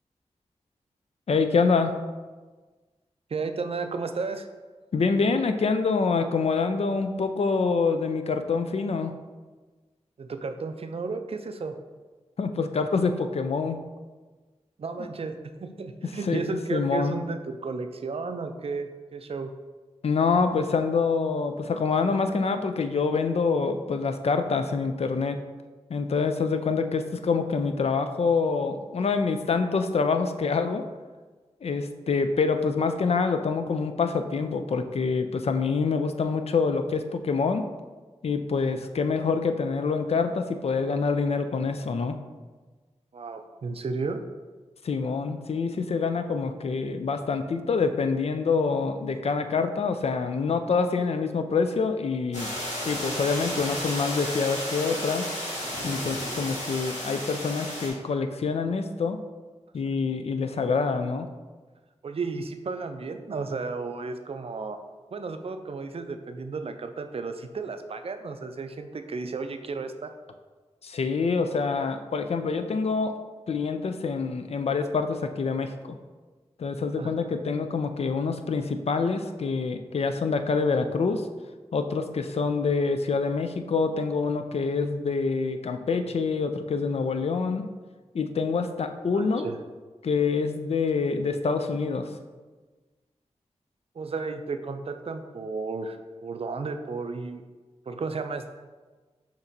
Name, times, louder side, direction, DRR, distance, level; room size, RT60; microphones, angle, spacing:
voice 1, 1.3-1.9 4.9-9.1 12.4-13.8 16.2-17.1 20.0-25.4 25.9-30.8 31.6-37.7 38.2-42.2 44.8-52.5 52.8-55.2 55.8-59.2 59.7-61.3 70.8-73.2 73.5-76.0 76.6-81.3 81.7-87.6 88.1-89.5 90.0-92.1, left 4 dB, 60° left, 8 dB, 0.4 m, -26 dB
voice 2, 3.3-4.5 10.2-11.7 14.8-15.4 15.6-19.5 43.1-44.2 56.7-57.0 62.0-64.8 65.1-70.1 77.0-77.1 89.1-89.6 94.0-97.4 97.9-98.5, right 4 dB, 55° right, 7 dB, 0.4 m, -33 dB
sound 1, 52.3-57.9, equal, 90° left, 1.5 m, -33 dB
6.4 x 2.9 x 2.6 m, 1.3 s
cardioid pair, 55°, 12 cm